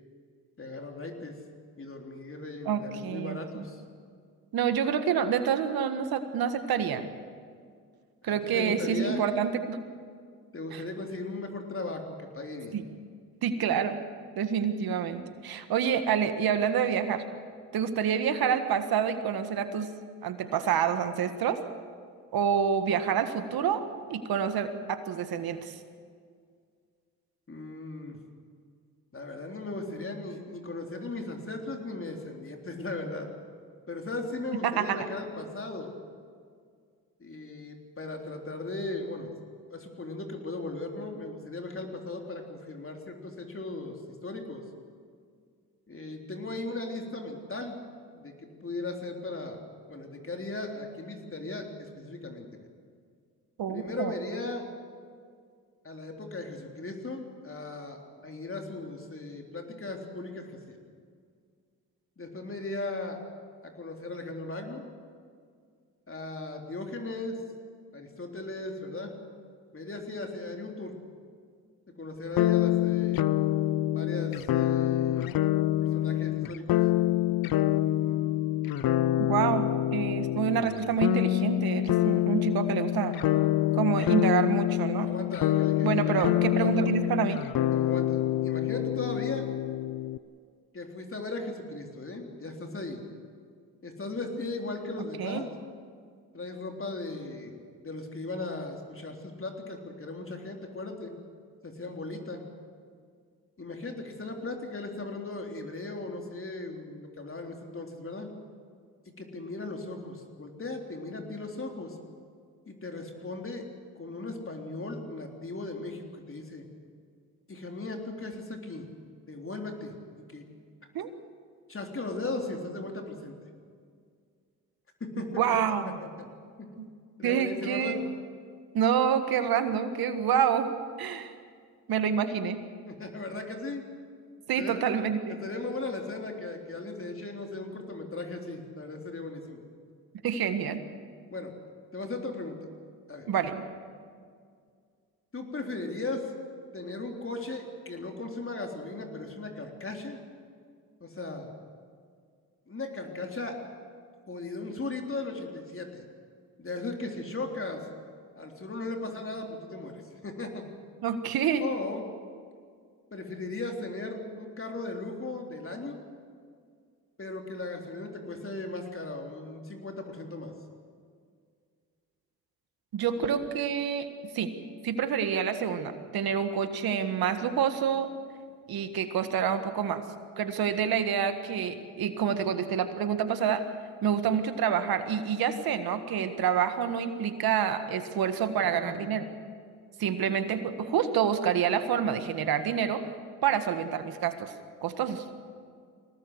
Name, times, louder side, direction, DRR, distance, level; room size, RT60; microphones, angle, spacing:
voice 1, 0.6-1.4 1.8-3.8 8.2-9.2 10.5-12.8 27.5-28.2 29.1-33.3 33.9-35.9 37.2-39.3 39.7-44.6 45.9-47.8 48.1-49.6 49.9-52.7 53.7-54.7 55.8-60.8 62.2-63.2 63.6-64.8 66.1-67.4 67.9-69.2 69.7-71.0 71.9-73.3 73.9-75.3 75.8-76.8 84.9-86.1 86.5-86.9 87.7-89.5 90.7-93.0 93.8-95.5 96.3-97.6 97.8-101.1 101.6-102.4 103.6-108.3 109.2-112.0 112.7-113.7 114.0-116.7 117.5-118.9 119.3-119.9 120.3-120.4 121.7-123.3 125.0-126.1 126.6-126.7 127.2-128.0 132.9-133.8 134.6-134.8 135.3-139.6 141.3-141.5 141.9-142.6 143.1-143.3 145.3-146.3 146.7-150.2 151.0-151.5 152.7-153.6 154.3-156.0 156.6-157.9 158.4-160.7 161.6-162.0 163.1-166.0 167.2-170.5 173.2-173.3 188.7-189.0, left 2 dB, 35° left, 3 dB, 3.7 m, -37 dB
voice 2, 2.6-3.6 4.5-7.1 8.2-9.8 10.7-10.8 12.7-12.8 13.4-14.0 14.3-17.2 17.7-19.9 20.2-21.6 22.3-23.8 24.1-25.8 34.6-35.0 53.6-54.1 79.3-83.1 83.7-85.1 85.8-87.4 95.2-95.4 120.9-121.1 125.3-126.0 126.8-126.9 127.2-128.1 128.7-130.7 131.0-131.3 131.9-132.6 134.5-135.4 140.2-140.8 143.3-143.6 161.0-161.6 172.9-174.1 174.3-174.5 174.8-178.1 178.7-180.0 180.4-183.6 184.0-189.3 190.0-193.1 193.4-194.5 194.8-195.2, right 8 dB, 75° right, 9 dB, 1.7 m, -27 dB
sound 1, 72.4-90.2, left 14 dB, 70° left, 0.7 m, -26 dB
22.5 x 18.5 x 8.1 m, 2.1 s
supercardioid pair, 50°, 37 cm